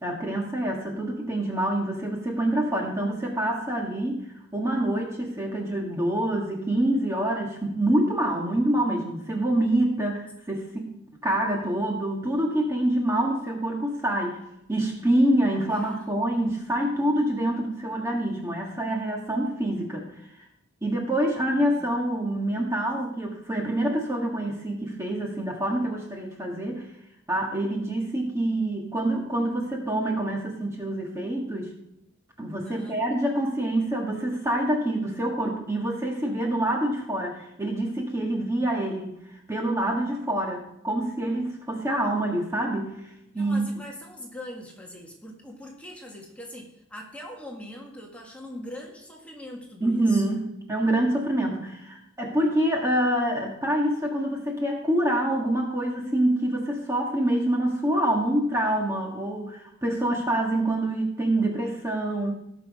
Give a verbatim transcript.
A crença é essa, tudo que tem de mal em você, você põe para fora. Então você passa ali uma noite, cerca de doze, quinze horas, muito mal, muito mal mesmo. Você vomita, você se caga todo, tudo que tem de mal no seu corpo sai. Espinha, inflamações, sai tudo de dentro do seu organismo. Essa é a reação física. E depois a reação mental, que foi a primeira pessoa que eu conheci que fez assim, da forma que eu gostaria de fazer, tá? Ele disse que quando, quando você toma e começa a sentir os efeitos, você perde a consciência, você sai daqui do seu corpo e você se vê do lado de fora. Ele disse que ele via ele pelo lado de fora, como se ele fosse a alma ali, sabe? Então, assim, quais são os ganhos de fazer isso? Por, o porquê de fazer isso? Porque, assim, até o momento eu tô achando um grande sofrimento tudo uhum. isso. É um grande sofrimento. É porque, uh, para isso, é quando você quer curar alguma coisa, assim, que você sofre mesmo na sua alma, um trauma, ou pessoas fazem quando tem depressão,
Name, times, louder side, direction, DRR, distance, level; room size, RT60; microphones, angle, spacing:
voice 1, 0.0-4.2 4.5-10.9 11.2-14.4 14.7-20.1 20.8-26.9 27.3-31.7 32.4-39.2 39.5-42.9 43.3-43.7 49.8-62.3, right 1 dB, 15° right, -1 dB, 1.6 m, -26 dB
voice 2, 15.7-16.1 21.5-22.0 22.5-22.7 32.6-33.0 43.3-50.2, left 1 dB, 5° left, -1 dB, 1.7 m, -42 dB
18.0 x 6.1 x 4.8 m, 0.80 s
head